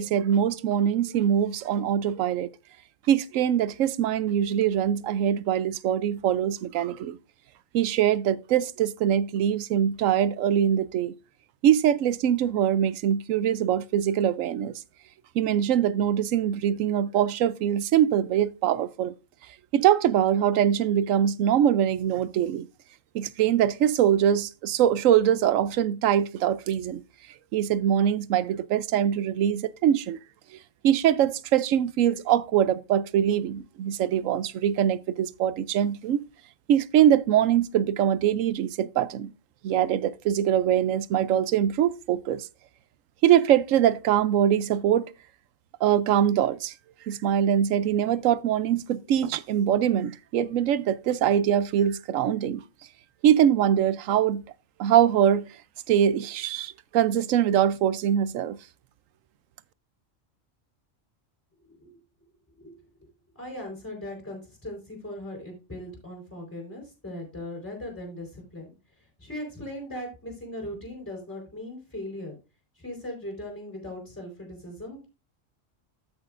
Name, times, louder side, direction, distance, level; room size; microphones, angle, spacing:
voice 1, 0.0-2.5 3.1-7.2 7.7-11.1 11.6-14.7 15.3-19.1 19.7-22.7 23.1-27.0 27.5-30.2 30.8-36.2 36.7-39.3 39.6-42.5 43.2-45.1 45.8-46.7 47.1-52.6 53.2-54.4 54.8-55.5 55.9-58.6, right 10 dB, 85° right, 1.0 m, -23 dB
voice 2, 62.6-63.1 63.3-68.7 69.2-72.3 72.8-75.1, left 1 dB, 10° left, 4.0 m, -39 dB
13.5 x 6.3 x 2.5 m
omnidirectional pair, 1.3 m